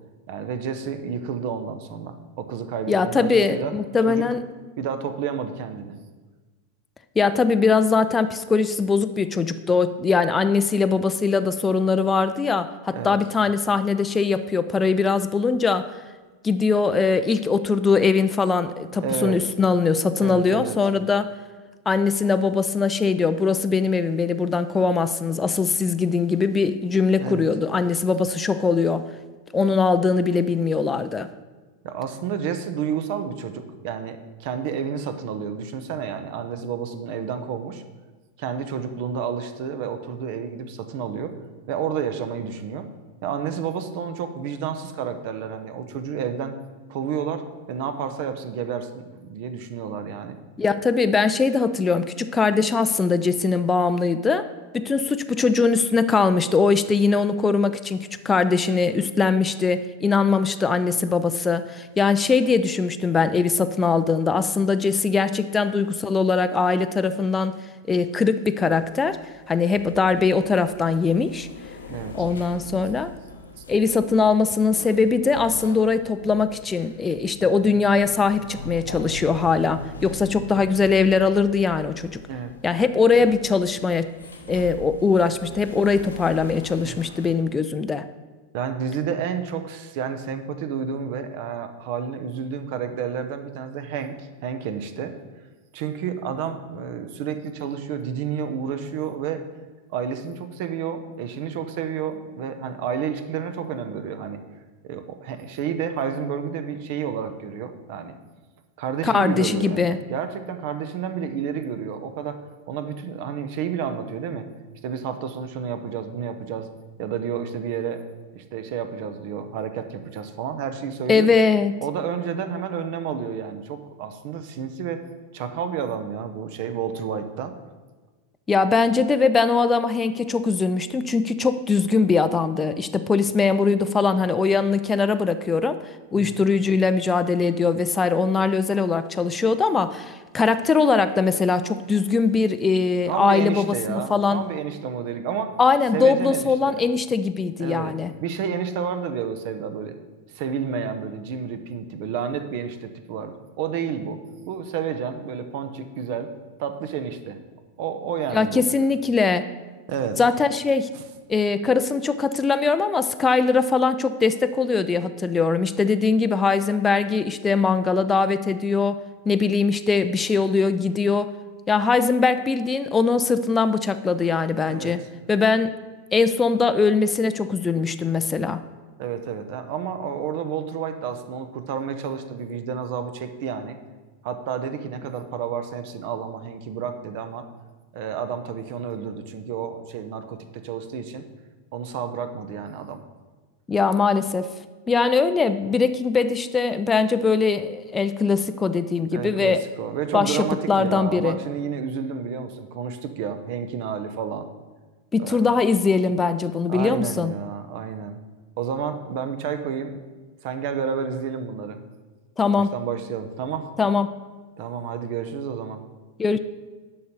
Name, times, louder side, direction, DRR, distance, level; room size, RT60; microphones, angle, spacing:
voice 1, 0.3-3.7 4.0-4.2 4.8-6.0 12.9-13.2 19.0-19.4 20.2-20.8 27.2-27.5 31.8-37.8 38.4-41.3 41.7-42.9 43.2-46.6 46.9-50.4 71.9-72.2 73.6-73.7 82.3-82.5 86.8-87.0 88.5-94.2 94.4-95.1 95.7-99.4 99.9-104.4 104.8-108.1 108.8-112.4 112.7-114.5 114.8-116.7 117.0-118.0 118.3-121.3 121.8-125.0 125.3-127.5 136.1-136.5 143.1-145.5 145.9-146.8 147.6-147.9 148.2-150.0 150.3-154.2 154.5-156.3 156.6-157.4 157.8-158.6 159.9-160.2 174.7-175.0 179.0-183.8 184.2-187.4 187.9-191.2 191.7-193.0 199.1-204.5 205.2-205.4 206.7-208.2 208.6-209.9 210.4-211.8 212.5-213.7 214.6-215.8, right 7 dB, 50° right, 9 dB, 0.8 m, -30 dB
voice 2, 2.9-4.4 7.2-15.9 16.4-21.3 21.9-29.1 29.5-31.3 50.6-54.5 54.7-67.6 67.9-69.2 69.5-71.5 72.1-73.1 73.7-82.2 82.6-84.1 84.5-88.0 109.0-110.0 121.1-121.7 128.5-135.8 136.1-144.4 145.6-148.1 158.3-159.4 160.2-160.9 161.3-169.0 169.3-171.3 171.7-175.0 175.3-175.7 176.1-178.6 193.7-194.5 194.9-199.6 200.1-201.4 205.1-207.3 212.4-212.7 213.8-214.1 216.2-216.4, left 5 dB, 15° left, 10 dB, 0.5 m, -21 dB
sound 1, 68.7-87.3, left 2 dB, 75° left, 1.0 m, -40 dB
11.0 x 4.0 x 6.7 m, 1.3 s
figure-of-eight pair, 90°, 0 cm